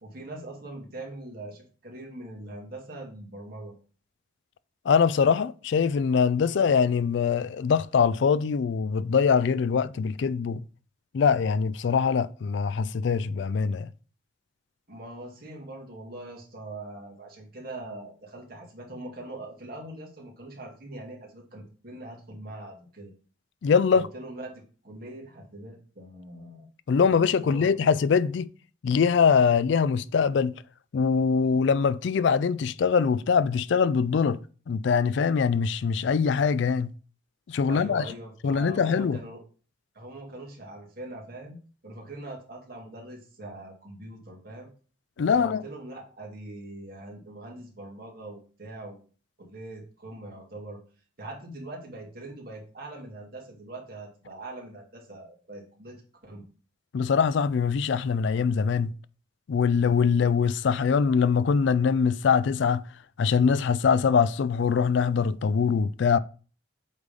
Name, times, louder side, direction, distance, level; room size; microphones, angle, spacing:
voice 1, 0.0-3.7 14.9-23.1 23.9-26.7 26.9-27.7 37.7-39.4 39.9-41.6 41.8-44.7 45.2-49.0 49.4-50.8 51.2-56.0 56.2-56.4, right 2 dB, 45° right, 2.2 m, -42 dB
voice 2, 4.9-10.6 11.1-13.9 23.6-24.0 26.9-28.5 28.8-30.5 30.9-34.4 34.7-36.9 37.5-38.0 38.4-39.2 45.2-45.6 56.9-58.9 59.5-62.8 63.2-66.2, left 6 dB, 65° left, 0.3 m, -23 dB
8.1 x 3.5 x 5.2 m
head